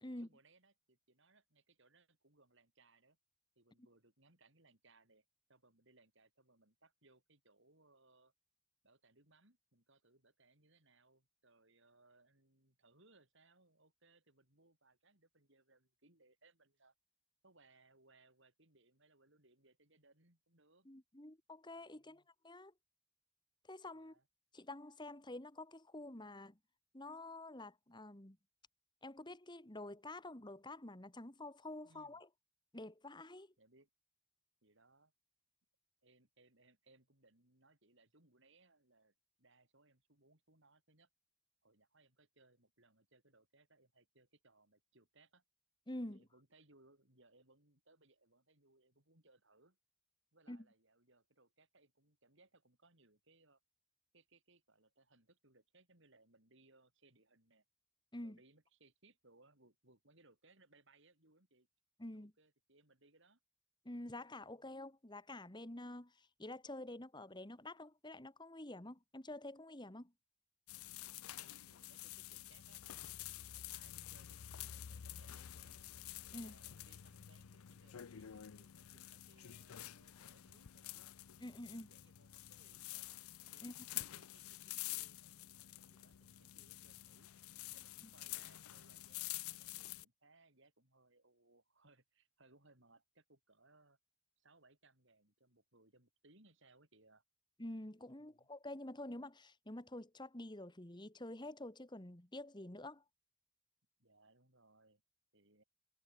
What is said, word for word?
Cái Ừm. mùa né đó, chị chị nói đó, ngay cái chỗ đó cũng gần làng chài nữa, thì mình vừa được ngắm cảnh cái làng chài nè, xong rồi mình đi làng chài xong rồi mình tấp vô cái chỗ, ơ, bảo tàng nước mắm, mình coi thử bảo tàng nó như thế nào, rồi, ờ, ừm, thử rồi sao, ô kê thì mình mua vài cái để mình về làm kỷ niệm ê, mình, ờ, có quà quà quà kỷ niệm hay là quà lưu niệm về cho gia đình cũng được. Ừm, ừm, ô kê, ý kiến Ừm. hay á. Thế xong Dạ. chị đang xem thấy nó có cái khu mà nó là, ờm, em có biết cái đồi cát không? Đồi cát mà nó trắng phau, phau, phau Ừm. ấy, đẹp vãi. Dạ biết, thì đó, em em em em cũng định nói chị là trúng Mũi Né á là đa số em xuống muốn xuống đó. Thứ nhất, hồi nhỏ em có chơi một lần là chơi cái đồi cát á, em hay chơi cái trò mà trượt cát á, thì Ừm. em vẫn thấy vui, giờ em vẫn tới bây giờ em vẫn thấy vui, em cũng muốn chơi thử. Với lại Ừm. là dạo giờ cái đồi cát đó em cũng cảm giác nó cũng có nhiều cái, ơ, cái cái cái, gọi là ta, hình thức du lịch khác giống như là mình đi, ơ, xe địa hình nè, rồi Ừm. đi mấy cái xe jeep đồ á, vượt vượt mấy cái đồi cát nó bay bay á, vui lắm chị. Nếu ô Ừm. kê thì chị em mình đi cái đó. Ừm, giá cả ô kê không? Giá cả bên, ơ, ý là chơi đấy nó có ở đấy nó có đắt không? Với lại nó có nguy hiểm không? Em chơi thấy có nguy hiểm không? Thì nói chung cái trượt cát á, ai cũng chơi được, ai cũng chơi rất là vui luôn. Nhưng Ừm. mà cái tâm lý của chị nên là khi mà cái cái cái cái mặt nước nó nó Ừm, ừm, ừm. dạng như nó nó hiểm á, thì Ừm. những cái những cái kia mặc dù đó thì em cũng chưa có chơi thử, nhưng mà cũng coi qua coi qua giá cũng em thấy cũng khá, giá cũng hơi ồ, hơi hơi cũng hơi mệt, chắc cũng cỡ sáu bảy trăm ngàn cho một người trong một tiếng hay sao á chị à. Ừm, cũng Ừm. cũng ô kê, nhưng mà thôi nếu mà nếu mà thôi chót đi rồi thì đi chơi hết thôi chứ còn tiếc gì nữa. Dạ, đúng rồi, thì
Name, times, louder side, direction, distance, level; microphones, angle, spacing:
voice 1, 0.0-3.2 3.6-5.2 5.5-8.3 8.8-16.9 17.4-20.9 21.9-22.3 23.9-24.3 31.8-32.2 33.6-33.9 34.6-35.1 36.0-41.1 41.6-45.4 46.1-49.8 50.3-53.6 54.1-57.6 58.2-61.7 62.1-63.4 64.5-64.8 71.4-72.8 73.2-75.8 76.3-81.0 81.4-83.1 83.5-87.3 87.7-94.0 94.4-97.2 98.2-98.5 104.0-105.0 105.3-105.6, right 2 dB, 60° right, 5.8 m, -70 dB
voice 2, 20.9-22.7 23.7-24.1 24.5-26.6 26.9-28.4 29.0-32.3 32.7-33.5 45.9-46.3 50.5-50.7 58.1-58.4 62.0-62.3 63.9-70.1 76.3-76.6 81.4-81.9 83.6-83.7 97.6-103.0, left 1 dB, 20° left, 1.8 m, -48 dB
sound 1, 70.7-90.0, left 14 dB, 90° left, 0.6 m, -49 dB
head